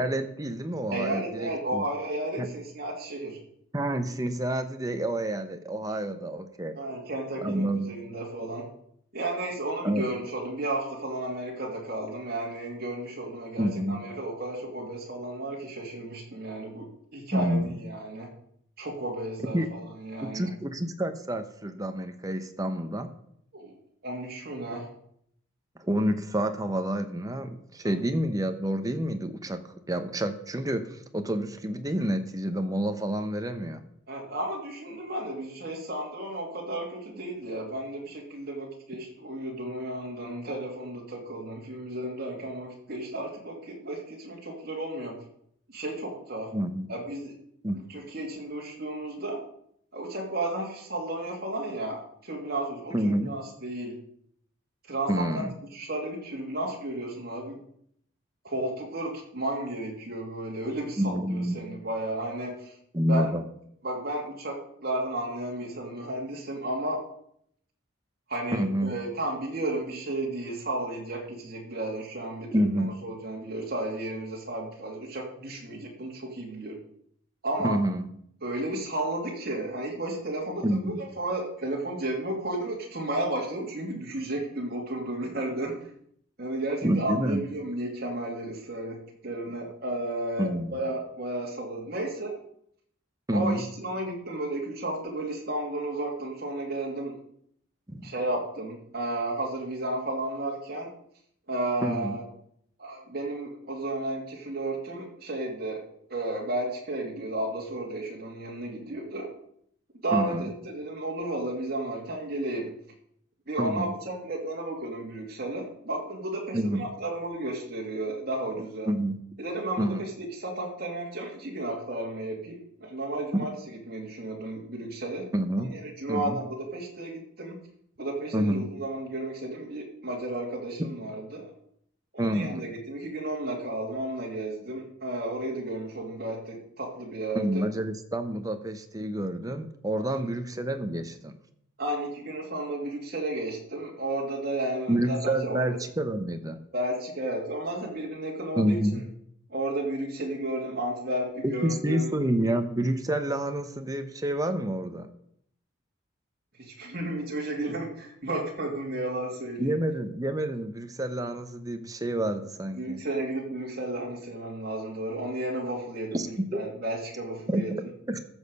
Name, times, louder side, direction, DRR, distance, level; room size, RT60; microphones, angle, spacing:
voice 1, 0.0-1.8 2.4-2.5 3.7-6.8 7.4-7.9 9.8-10.0 13.6-14.0 17.3-17.7 19.5-19.7 20.2-23.1 25.8-29.6 29.9-33.8 46.5-46.9 47.6-47.8 52.9-53.3 55.1-55.5 61.0-61.7 62.9-63.4 68.5-68.9 72.5-72.9 77.6-78.0 80.6-81.0 86.8-87.4 90.4-90.8 93.3-93.6 97.9-98.1 101.8-102.1 110.1-110.5 113.6-113.9 116.5-116.8 118.9-119.2 119.8-120.0 123.3-123.5 125.3-125.7 126.1-126.4 128.3-128.6 132.2-132.6 137.3-141.3 144.9-146.6 148.6-149.0 151.4-155.1 159.6-163.0 166.1-166.5 167.5-167.6 168.1-168.2, right 1 dB, 15° right, 8 dB, 0.9 m, -28 dB
voice 2, 0.9-3.4 6.7-8.7 9.1-18.3 18.8-20.5 23.5-23.8 24.0-24.9 34.1-45.2 45.7-46.5 46.9-47.3 47.9-49.4 49.9-53.9 54.9-57.6 58.4-62.8 63.0-63.4 63.8-67.0 68.3-76.8 77.4-77.8 78.4-85.8 86.4-89.0 89.2-92.4 93.3-97.2 98.0-100.9 101.5-102.2 102.8-109.3 110.0-112.7 113.5-118.9 119.4-123.5 123.9-125.3 125.6-127.6 128.0-131.5 132.1-137.6 140.1-140.2 141.8-145.7 146.7-149.0 149.5-152.1 156.6-159.8 162.7-167.9, right 1 dB, 50° right, -1 dB, 2.8 m, -33 dB
14.0 x 6.6 x 5.4 m, 0.69 s
head